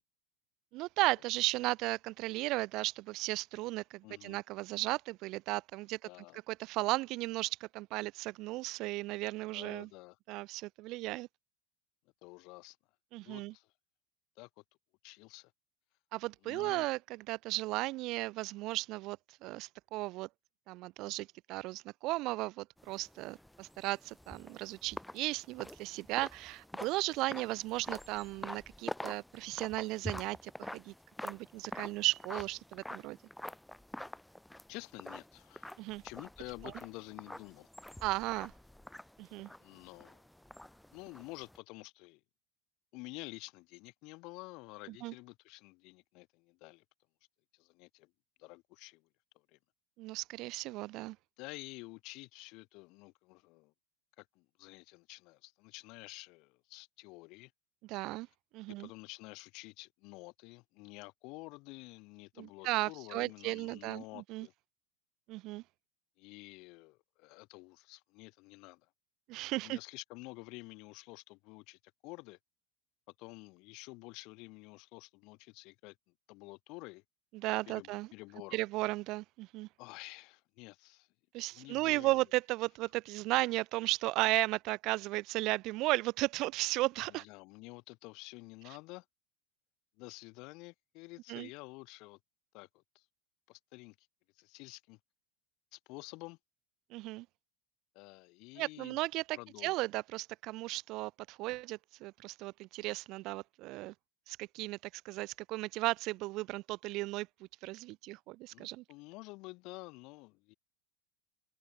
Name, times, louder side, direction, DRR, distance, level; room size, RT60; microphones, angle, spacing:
voice 1, 0.7-6.0 6.3-9.9 10.3-11.3 13.1-13.5 16.1-20.3 20.7-30.9 31.2-33.2 35.8-36.0 38.0-38.5 39.2-39.5 44.9-45.1 50.0-51.2 57.8-58.3 58.5-58.9 62.4-64.5 65.3-65.6 69.3-69.8 77.3-78.1 78.5-79.7 81.3-87.2 91.3-91.5 96.9-97.3 98.6-103.9 104.3-108.8, right 20 dB, 55° right, 0.6 m, -35 dB
voice 2, 4.0-4.4 6.0-6.4 9.5-10.2 12.2-12.8 13.2-13.7 14.4-14.6 15.0-15.5 16.4-16.9 34.7-35.8 36.0-37.7 39.6-40.2 40.9-42.2 42.9-46.8 47.5-48.1 48.4-49.1 49.5-49.6 51.4-53.7 54.2-57.5 58.8-64.5 66.2-68.8 69.6-72.4 73.2-76.0 76.3-77.0 77.7-78.6 79.8-81.1 81.5-82.2 87.1-89.1 90.0-92.2 92.5-93.1 93.5-94.0 94.4-95.0 95.7-96.4 97.9-99.0 99.3-99.8 108.5-110.5, left 25 dB, 60° left, 1.9 m, -50 dB
sound 1, 22.8-41.6, left 1 dB, 5° left, 0.6 m, -47 dB
open air
hypercardioid pair, 100°, 0 cm